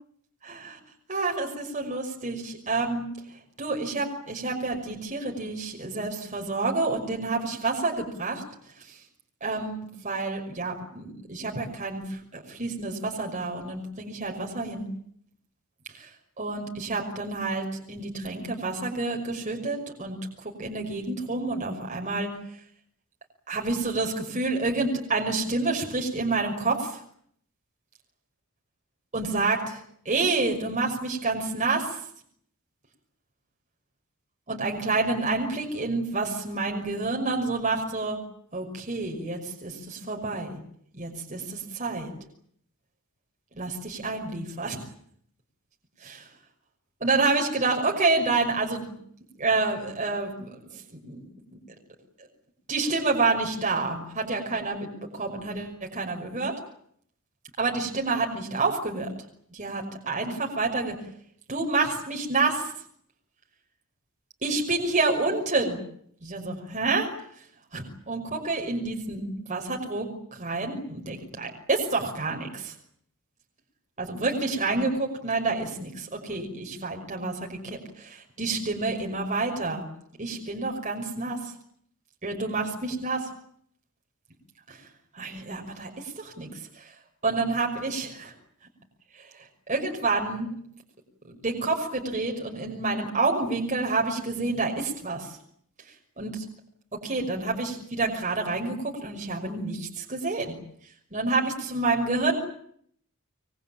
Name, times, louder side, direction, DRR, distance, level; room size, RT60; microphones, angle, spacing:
voice 1, 0.4-0.8 1.1-3.1 3.6-8.4 8.8-9.0 9.4-14.8 15.9-16.1 16.4-22.3 23.5-27.0 29.1-29.8 30.0-32.0 34.5-38.2 38.5-40.6 40.9-42.1 43.5-44.8 46.0-46.3 47.0-48.9 49.4-51.2 51.5-51.6 52.7-54.9 55.1-56.5 57.6-59.1 59.5-60.9 61.5-62.7 64.4-65.8 66.2-67.1 67.7-72.7 74.0-79.8 80.2-81.5 82.2-83.3 84.7-84.8 85.1-86.9 87.2-88.3 89.1-90.5 91.3-95.4 96.2-96.4 97.0-100.6 101.1-102.4, right 3 dB, 35° right, 1 dB, 5.8 m, -28 dB
25.5 x 24.0 x 9.0 m, 0.67 s
head